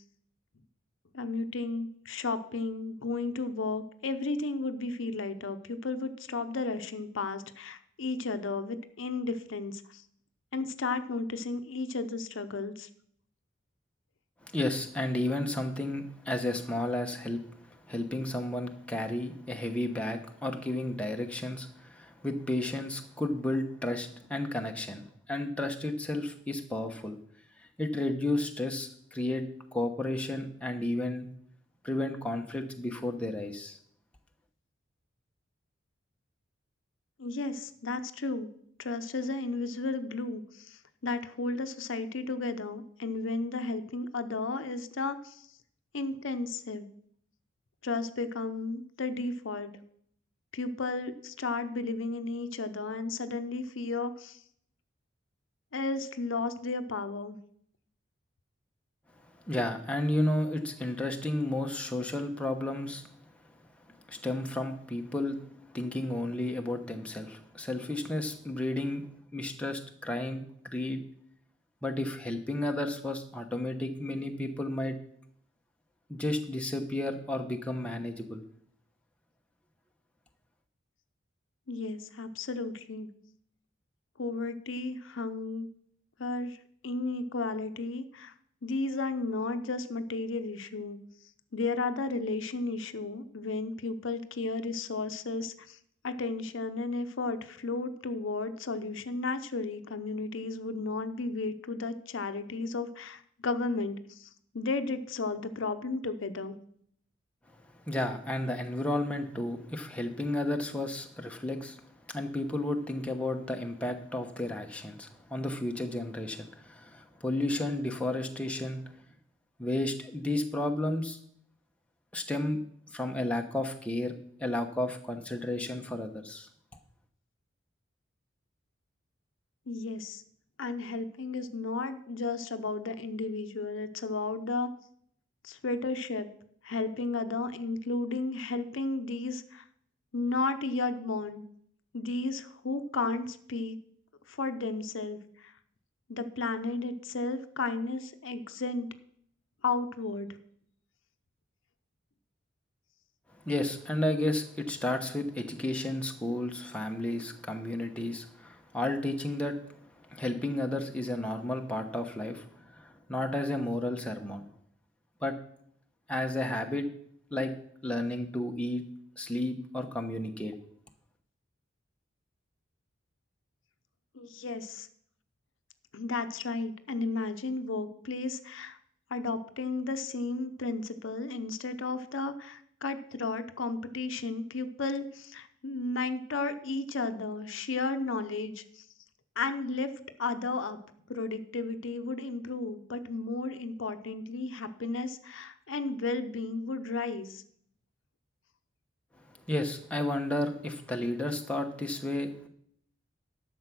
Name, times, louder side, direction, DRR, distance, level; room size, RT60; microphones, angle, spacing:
voice 1, 1.1-10.0 10.5-12.9 37.2-38.5 38.8-45.5 45.9-46.9 47.8-49.7 50.5-54.4 55.7-57.4 81.7-83.1 84.2-85.7 86.2-86.6 86.8-88.3 88.6-91.0 91.5-95.8 96.0-104.3 104.5-106.6 129.7-130.2 130.6-134.7 135.4-136.3 136.6-139.6 140.1-141.4 141.9-143.8 144.3-145.5 146.1-148.9 149.6-150.3 174.1-174.9 175.9-178.8 179.1-188.8 189.4-189.9 190.2-190.8 191.1-197.4, left 3 dB, 80° left, 10 dB, 0.7 m, -33 dB
voice 2, 14.4-17.4 17.7-27.2 27.8-29.4 29.7-31.3 31.8-33.8 59.4-63.1 64.1-65.4 65.7-69.1 69.3-71.0 71.8-75.0 76.1-78.4 107.9-111.8 112.1-118.8 119.6-121.2 122.1-122.6 122.9-124.1 124.4-126.5 153.5-159.6 160.1-164.4 165.2-165.4 166.1-166.9 167.3-167.5 167.8-168.8 169.2-170.5 199.5-202.5, left 1 dB, 5° left, 3 dB, 0.9 m, -32 dB
11.5 x 7.0 x 6.1 m, 0.66 s
head